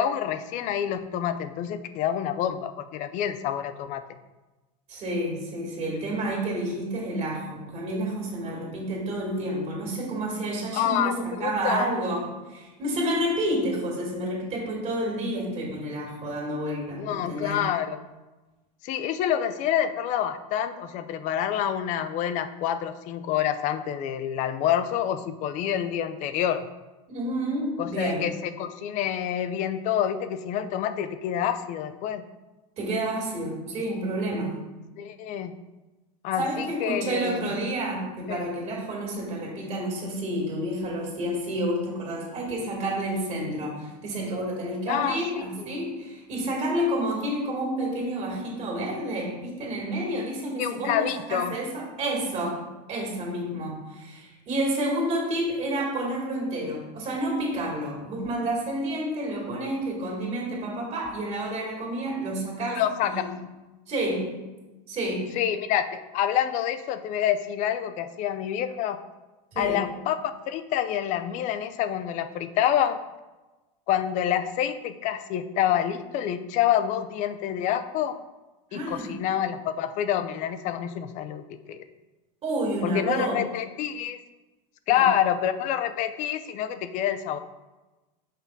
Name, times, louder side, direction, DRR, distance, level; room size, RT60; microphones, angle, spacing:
voice 1, 0.0-4.0 10.7-11.9 17.0-18.0 18.8-26.7 27.8-32.2 35.0-35.5 36.2-37.5 38.3-38.5 44.9-45.2 45.6-45.7 50.6-51.6 62.6-63.1 65.4-69.0 69.6-70.2 70.5-73.0 73.9-78.1 78.7-81.4 81.7-81.8 82.8-84.2 84.9-87.4, left 10 dB, 40° left, 11 dB, 0.5 m, -27 dB
voice 2, 4.9-17.6 27.1-28.3 32.8-34.6 36.4-52.6 52.9-63.3 63.9-64.4 64.9-65.3 69.5-69.8 78.7-79.1 82.4-83.3 84.9-85.1, right 1 dB, 30° right, -3 dB, 2.2 m, -29 dB
5.7 x 3.7 x 6.0 m, 1.1 s
supercardioid pair, 145°, 20 cm